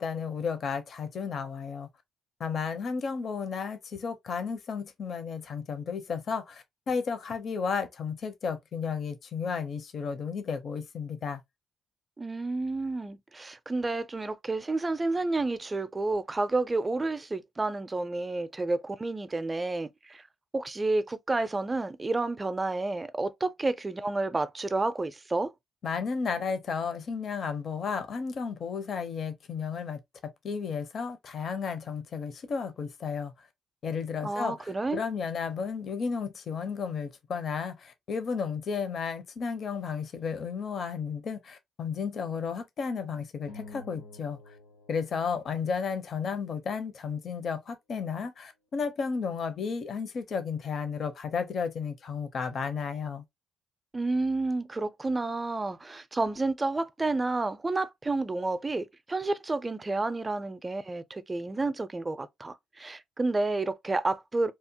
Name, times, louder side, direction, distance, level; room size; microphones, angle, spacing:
voice 1, 0.0-1.9 2.4-11.4 25.8-33.5 33.8-44.5 44.9-53.2, left 5 dB, 55° left, 0.5 m, -33 dB
voice 2, 12.2-20.2 20.5-25.5 34.2-35.0 53.9-64.5, right 2 dB, 20° right, 0.4 m, -30 dB
sound 1, 43.5-46.1, left 3 dB, 90° left, 0.8 m, -49 dB
2.8 x 2.0 x 2.7 m
cardioid pair, 90°, 0 cm